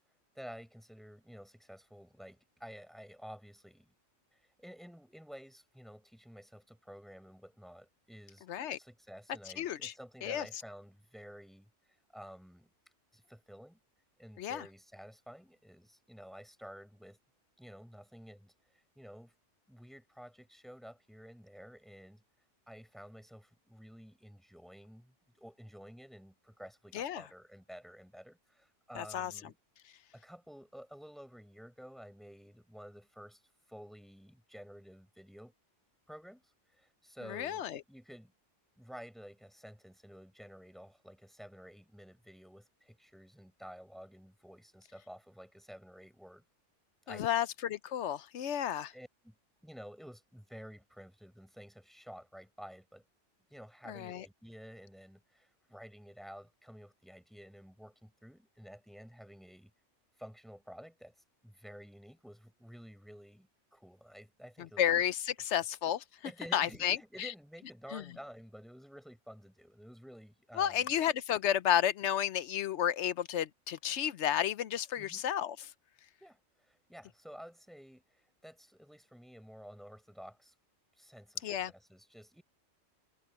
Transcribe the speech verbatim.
that I consider, you know, successful, like, I I obviously in in in ways, you know, teaching myself to program and whatnot is Right. success, and That's I it's huge. something that I Yes. found very, um, fulfilling and Yeah. very satisfying is, you know, I started with, you know, nothing and, you know, weird projects showed up here and there, and I found myself really enjoying o enjoying it and progressively got Yeah. better and better and better. That's awesome. Um, a couple a a little over a year ago, I made one of the first fully generative video programs. So, Really? you could write, like, a sentence, and it would generate off, like, a seven or eight minute video with pictures and dialogue and voice and stuff off of, like, a seven or eight word type. That's pretty cool. Yeah. And, you know, it was very primitive and things have shot right by it, but, you know, having an Right. idea and then writing it out, coming up with the idea, and then working through it, and at the end, having a functional product that's very unique was really, really cool. I I think it was Very successful, It did I think. it didn't make a darn dime, but it was really fun to do, and it was really, Well, and um you had to feel good about it knowing that you were able to to achieve that even just for Mhm. yourself. Yeah. Yeah, so I would say that's, at least for me, a more unorthodox sense of Yeah. success is just e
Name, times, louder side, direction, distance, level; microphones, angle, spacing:
voice 1, 0.3-3.9 4.6-8.5 8.8-11.7 12.1-12.7 13.1-13.8 14.2-17.2 17.6-18.5 19.0-19.3 19.7-22.2 22.7-29.6 30.1-33.4 33.7-35.5 36.1-38.3 38.8-46.4 47.1-47.4 48.9-49.3 49.6-53.0 53.5-59.7 60.2-61.1 61.4-64.8 65.5-65.6 66.2-70.9 75.0-75.2 76.2-80.5 81.0-82.4, equal, ahead, 6.1 m, -52 dB
voice 2, 8.5-8.8 9.5-9.9 10.2-10.4 14.4-14.6 26.9-27.2 28.9-29.3 37.3-37.8 47.1-48.9 53.9-54.2 64.6-66.0 66.5-67.3 67.9-68.0 70.6-75.7 81.4-81.7, left 10 dB, 75° left, 0.9 m, -32 dB
omnidirectional pair, 1.2 m